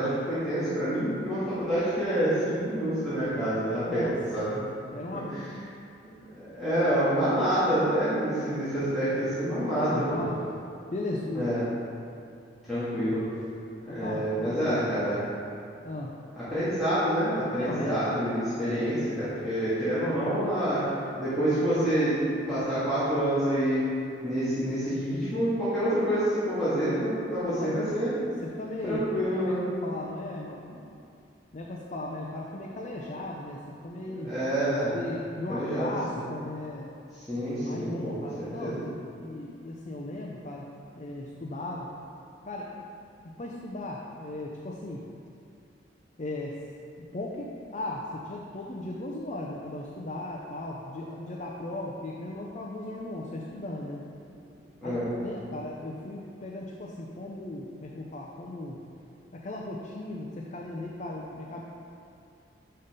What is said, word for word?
Já foi tenso pra mim, porque uma faculdade que é cinco minutos da minha casa, a pé, Nossa, sabe? era uma vida. Era uma nada até nesse, nesse aspecto, assim, uma nada, pô. Ah, belezuga. É, tranquilo. Ó, É, mas é, cara, ah, aprendizado, né? não, é. Aprendizado e experiência, cara, porque querendo ou não, a- depois de você passar quatro anos aí nesse, nesse ritmo, qualquer outra coisa que você for fazer, pra você vai Não, ser você fica meio, tranquilo, né? como fala, não é, não é pra se falar, mas o cara fica meio calejado, né? Você fica meio, É, meio de uma calejado, sim. casca, né? Sim, Aí sim, não, pô, com cara. Não, certeza. e, e- e assim, eu lembro, cara, é, estudava. Cara, pra estudar, é, tipo assim, é, bom que, ah, você tinha todo dia duas horas, né, pra estudar e tal, dia, dia da prova, porque quando não ficava duas horas não, só estudando, né? Aí com o É, tempo, cara, eu fui pegando, tipo assim, como, como é que eu vou falar, como, aquela rotina, de você ficar lendo ali, cara, acaba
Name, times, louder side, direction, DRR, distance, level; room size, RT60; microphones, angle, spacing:
voice 1, 0.0-4.6 5.3-5.4 6.0-10.2 11.3-11.6 12.7-13.3 13.8-15.2 16.4-23.8 24.2-28.2 28.8-29.7 34.2-34.9 35.5-36.2 37.1-38.1 38.4-38.8 54.8-55.1, right 1 dB, ahead, -16 dB, 2.0 m, -27 dB
voice 2, 4.5-5.3 9.7-10.4 10.9-11.7 12.9-13.2 13.9-14.8 15.8-16.2 17.6-18.1 18.6-19.0 27.5-28.0 28.4-30.9 31.5-34.3 34.9-36.9 37.7-40.7 40.9-41.9 42.5-42.9 43.2-45.0 46.2-46.6 47.0-54.1 54.8-58.8 59.3-61.6, left 1 dB, 40° left, -2 dB, 0.6 m, -37 dB
5.6 x 5.6 x 6.6 m, 2.5 s
head